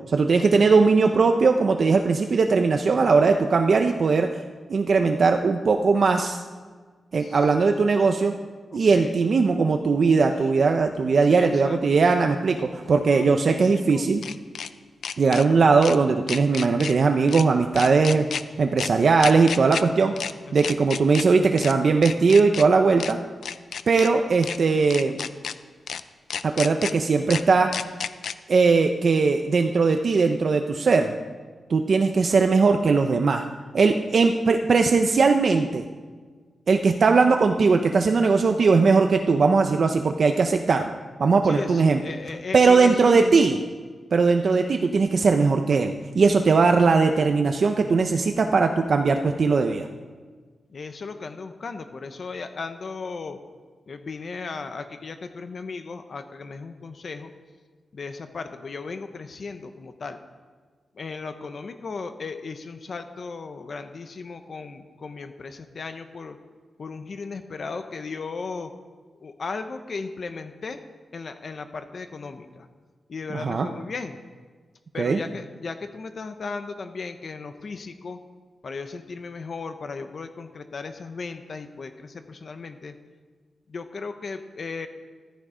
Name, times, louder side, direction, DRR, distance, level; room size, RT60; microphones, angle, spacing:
voice 1, 0.1-4.3 4.7-6.4 7.1-8.3 8.7-14.2 15.2-18.3 18.6-20.1 20.5-23.2 23.9-25.2 26.4-27.7 28.5-31.1 31.7-33.5 33.7-35.8 36.7-40.9 41.2-42.0 42.5-43.6 44.1-49.9 73.3-73.7 75.0-75.2, right 4 dB, 50° right, 5 dB, 0.7 m, -19 dB
voice 2, 7.2-7.5 8.7-9.2 11.2-11.8 20.4-20.7 41.4-43.5 50.7-53.4 53.9-57.3 57.9-60.2 60.9-66.4 66.8-68.7 69.1-70.8 71.1-72.7 73.1-74.2 74.9-78.2 78.6-82.9 83.7-84.9, left 4 dB, 45° left, 8 dB, 0.8 m, -36 dB
sound 1, 10.4-10.5 12.9-14.7 15.0-15.4 15.8-16.0 16.3-16.9 17.3-17.4 17.8-18.4 18.8-18.9 19.2-19.8 20.2-20.3 20.6-21.2 21.6-21.7 22.0-22.6 23.0-23.1 23.4-24.1 24.4-24.6 24.9-25.5 25.9-26.0 26.3-26.9 27.3-27.4 27.7-28.3, left 7 dB, 80° left, 0.5 m, -31 dB
14.5 x 14.0 x 5.0 m, 1.5 s
wide cardioid pair, 165°, 0 cm